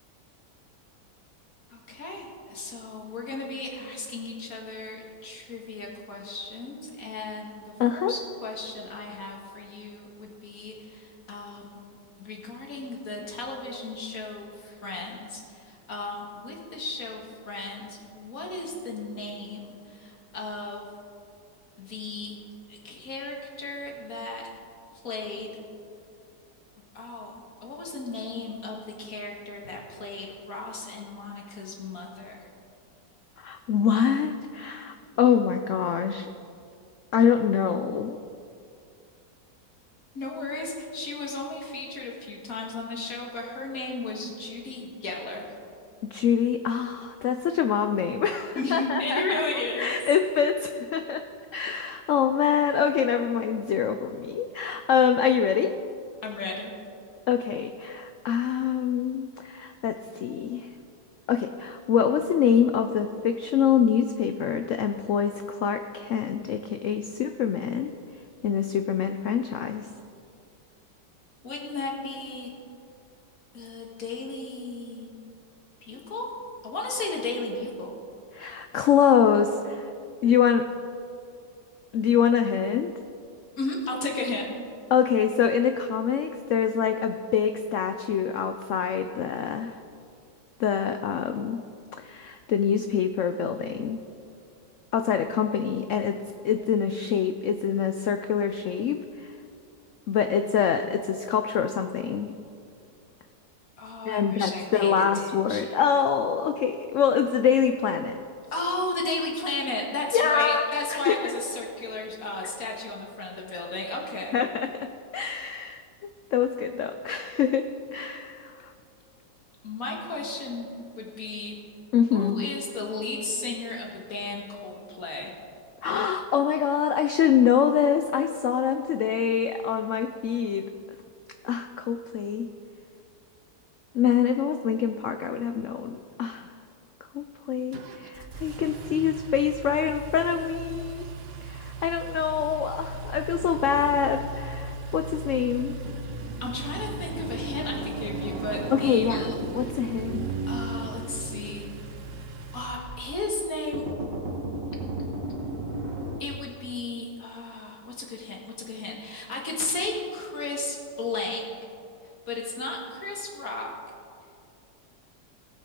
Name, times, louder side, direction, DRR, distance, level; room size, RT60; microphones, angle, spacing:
voice 1, 1.7-11.8 12.2-20.8 21.8-22.4 22.7-24.4 25.0-25.6 26.9-27.3 27.6-32.4 40.1-45.5 48.5-50.0 56.2-56.7 71.4-72.5 73.5-75.1 75.8-76.3 76.6-77.9 83.6-84.5 103.8-105.8 108.5-114.4 119.6-120.7 121.0-121.6 122.1-125.3 146.4-149.7 150.5-151.7 152.5-153.8 156.2-161.4 162.3-163.7, left 3 dB, 55° left, 0 dB, 2.0 m, -34 dB
voice 2, 7.8-8.1 33.4-36.3 37.1-38.2 46.1-49.4 49.8-51.2 51.5-55.7 57.3-60.7 61.3-67.9 68.4-69.9 78.3-79.9 80.2-80.6 81.9-82.9 84.9-89.8 90.6-91.6 92.0-94.0 94.9-96.1 96.4-99.3 100.1-102.3 104.1-108.1 110.1-111.2 112.6-112.7 114.3-114.7 115.1-115.8 116.3-117.6 117.9-118.7 121.9-122.4 125.8-130.6 131.4-132.5 133.9-136.5 137.1-141.1 141.5-145.7 148.7-150.2, left 8 dB, 90° left, 8 dB, 0.6 m, -25 dB
Engine, 137.7-153.4, right 3 dB, 60° right, 0.6 m, -39 dB
sound 1, 142.9-144.8 145.5-145.6 145.9-152.3 153.7-156.2, right 2 dB, 85° right, 2.1 m, -35 dB
18.5 x 8.3 x 3.7 m, 2.5 s
omnidirectional pair, 1.9 m